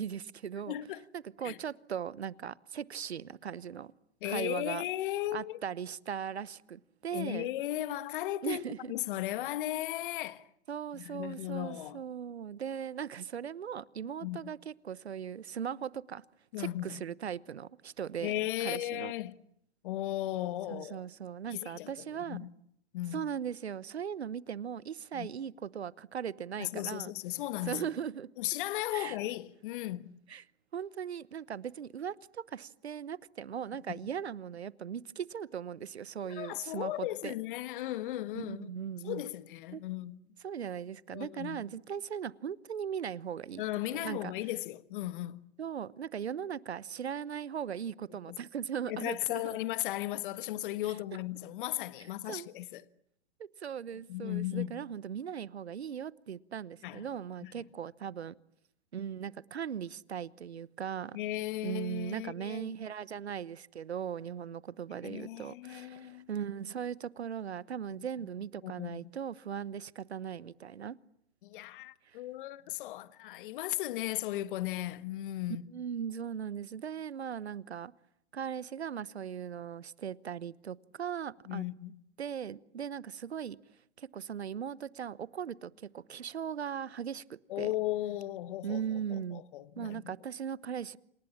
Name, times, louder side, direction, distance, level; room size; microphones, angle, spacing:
voice 1, 0.0-0.7 1.1-3.9 4.2-4.8 5.3-7.5 8.4-8.9 10.7-16.2 16.6-18.3 18.6-19.1 20.7-22.5 23.1-27.1 27.6-28.3 28.9-29.2 30.3-30.4 30.7-37.3 38.3-39.2 39.7-39.8 40.4-43.6 43.9-44.3 45.6-49.6 52.3-52.5 53.6-58.3 58.9-61.2 61.6-71.0 72.1-72.2 75.7-77.9 78.3-81.7 82.2-83.6 84.0-87.2 87.6-87.7 88.6-89.4 89.8-91.0, right 8 dB, 85° right, 1.1 m, -39 dB
voice 2, 0.7-1.0 1.4-1.6 4.2-5.6 7.1-10.5 10.9-12.0 14.0-14.4 16.5-17.0 18.2-19.4 19.8-21.0 21.5-22.5 22.9-23.3 25.1-25.3 26.6-27.9 28.4-30.2 36.2-38.7 39.0-40.2 41.1-41.6 43.6-45.5 48.3-48.4 48.9-52.8 54.1-54.7 56.8-57.0 57.4-57.5 61.1-62.7 65.0-66.3 68.6-69.0 71.4-75.6 81.5-82.0 87.5-88.8 89.1-90.0, left 15 dB, 55° left, 1.4 m, -36 dB
29.5 x 28.0 x 7.3 m
hypercardioid pair, 115°, 32 cm